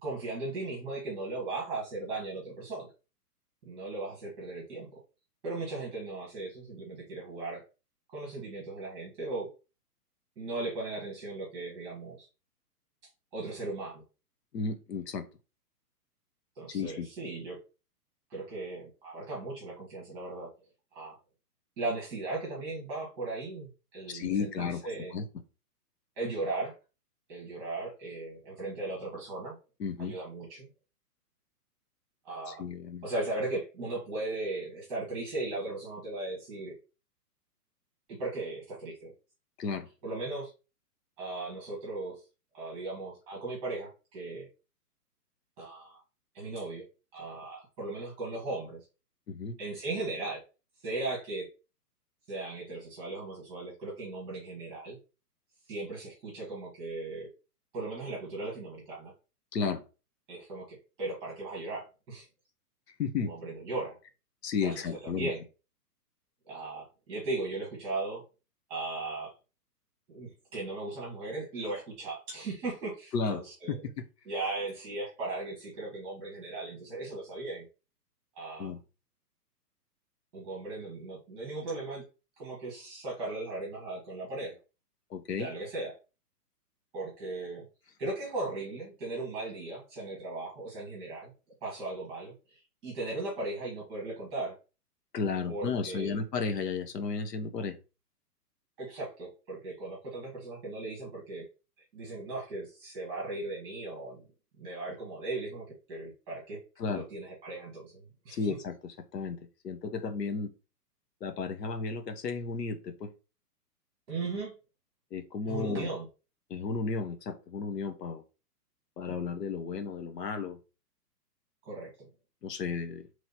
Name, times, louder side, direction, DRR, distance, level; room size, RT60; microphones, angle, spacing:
voice 1, 0.0-2.9 3.6-4.9 5.4-7.6 8.1-9.5 10.4-12.3 13.3-14.0 16.6-17.6 18.3-20.5 20.9-21.2 21.8-25.1 26.2-26.7 27.3-29.6 30.0-30.7 32.2-32.6 33.0-36.7 38.1-39.1 40.0-40.5 41.2-42.2 42.5-44.5 45.6-46.0 46.3-46.8 47.1-48.8 49.6-50.4 50.8-51.5 52.3-55.0 55.7-57.3 57.7-59.1 60.3-62.3 63.2-64.0 64.6-64.9 65.1-65.4 66.5-68.2 68.7-69.3 70.1-73.8 74.2-77.6 78.3-78.7 80.3-82.0 82.4-84.5 85.4-85.9 86.9-87.7 88.0-91.3 91.6-94.5 95.5-96.2 98.8-101.4 101.9-104.2 104.6-106.6 106.9-108.5 114.1-114.5 115.5-116.1 121.6-121.9, right 2 dB, 10° right, -4 dB, 1.0 m, -37 dB
voice 2, 14.5-15.3 16.7-17.1 24.1-24.8 25.1-25.3 29.8-30.1 32.5-33.1 39.6-39.9 49.3-49.6 59.5-59.8 63.0-63.3 64.4-65.3 73.1-73.4 73.7-74.1 78.6-78.8 85.1-85.5 95.1-97.8 106.8-107.0 108.3-109.4 109.6-110.5 111.2-113.1 115.1-115.9 116.5-118.2 119.0-120.6 122.4-123.1, left 5 dB, 80° left, 8 dB, 1.0 m, -33 dB
3.1 x 2.9 x 4.0 m, 0.31 s
hypercardioid pair, 170°, 48 cm